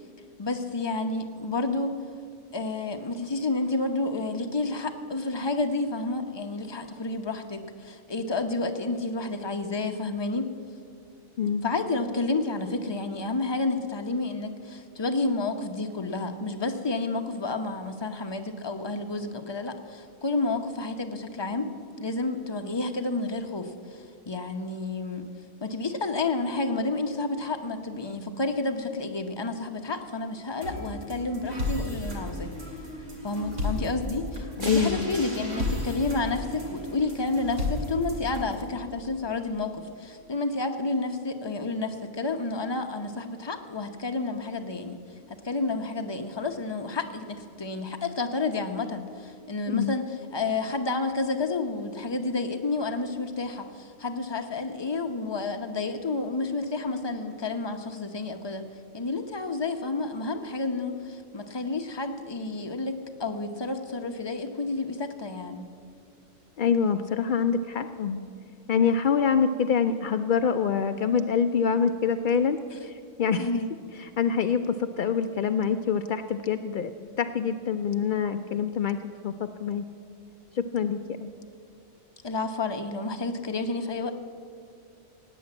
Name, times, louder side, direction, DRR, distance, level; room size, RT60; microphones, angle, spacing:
voice 1, 0.4-2.0 2.5-10.5 11.6-21.7 22.0-25.3 25.6-32.5 33.2-45.0 45.3-58.6 58.9-65.7 72.7-72.8 73.4-73.7 82.2-84.1, left 3 dB, 25° left, 6 dB, 0.8 m, -30 dB
voice 2, 11.4-11.7 34.6-35.1 49.7-49.9 66.6-68.2 68.7-72.6 72.9-73.5 74.0-79.0 79.2-79.9 80.6-81.3, left 6 dB, 70° left, 8 dB, 0.4 m, -25 dB
sound 1, 30.6-38.6, left 2 dB, 60° right, 2.8 m, -33 dB
17.5 x 9.0 x 8.6 m, 2.3 s
omnidirectional pair, 1.4 m